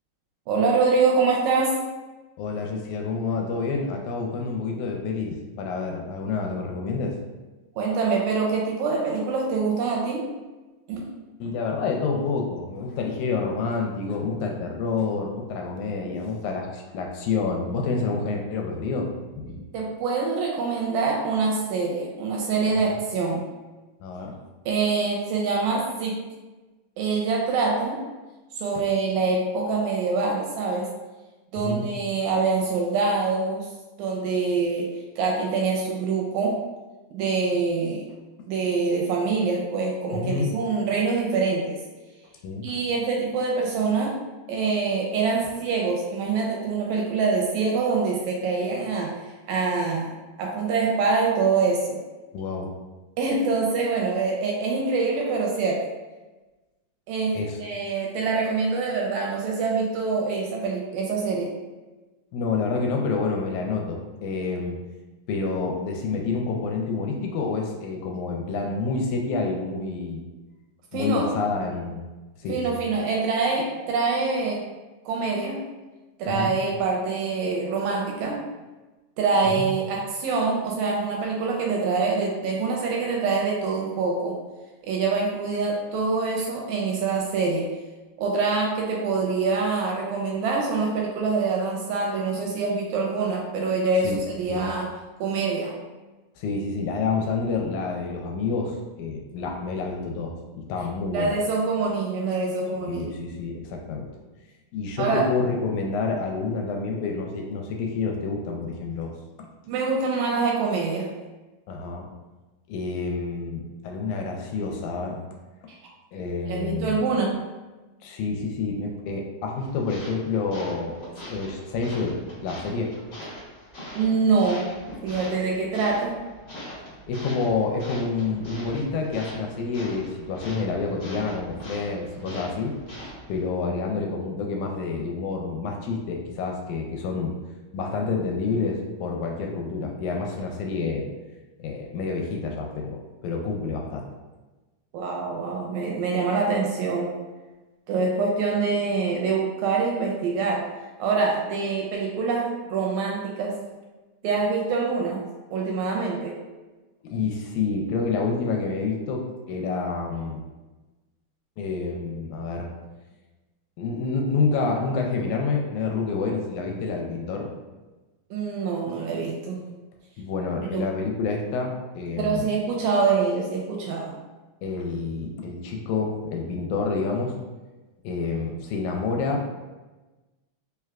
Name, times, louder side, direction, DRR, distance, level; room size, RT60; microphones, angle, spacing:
voice 1, 0.5-1.8 7.8-10.3 10.9-11.1 19.7-23.4 24.7-26.2 27.0-28.1 28.5-30.9 31.5-33.7 34.0-34.9 35.2-36.6 37.1-38.0 38.5-41.8 42.6-49.2 49.5-50.1 50.4-52.0 53.2-55.9 57.1-61.5 70.9-71.2 72.5-74.6 75.1-75.7 76.2-78.5 79.2-84.4 84.8-87.7 88.2-94.9 95.2-95.8 101.1-103.1 105.0-105.3 109.7-111.1 115.7-115.8 116.5-117.4 124.0-124.7 125.0-126.2 144.9-147.1 147.9-150.7 151.0-153.6 154.2-155.2 155.5-156.4 168.3-169.6 170.7-170.9 172.2-174.2, right 4 dB, 80° right, -1 dB, 1.8 m, -25 dB
voice 2, 2.4-7.2 11.4-19.1 19.4-19.6 22.8-22.9 24.0-24.4 28.8-28.9 31.6-31.9 40.1-40.5 42.4-42.7 52.3-52.7 57.3-57.6 62.3-64.8 65.3-70.2 70.9-72.1 72.4-72.7 76.3-76.5 79.6-79.7 94.0-94.2 94.5-94.6 96.4-101.4 102.9-104.1 104.7-109.1 111.7-112.1 112.7-115.2 116.1-117.0 118.0-121.0 121.3-122.2 122.4-122.9 127.1-132.7 133.3-137.3 137.7-141.1 141.6-144.1 157.0-160.4 161.6-162.7 163.8-167.5 170.2-172.5 174.6-177.3 178.0-179.5, left 4 dB, 80° left, 1 dB, 1.9 m, -28 dB
sound 1, 119.6-133.4, equal, 65° left, 0.8 m, -42 dB
4.5 x 3.3 x 2.3 m, 1.2 s
omnidirectional pair, 3.6 m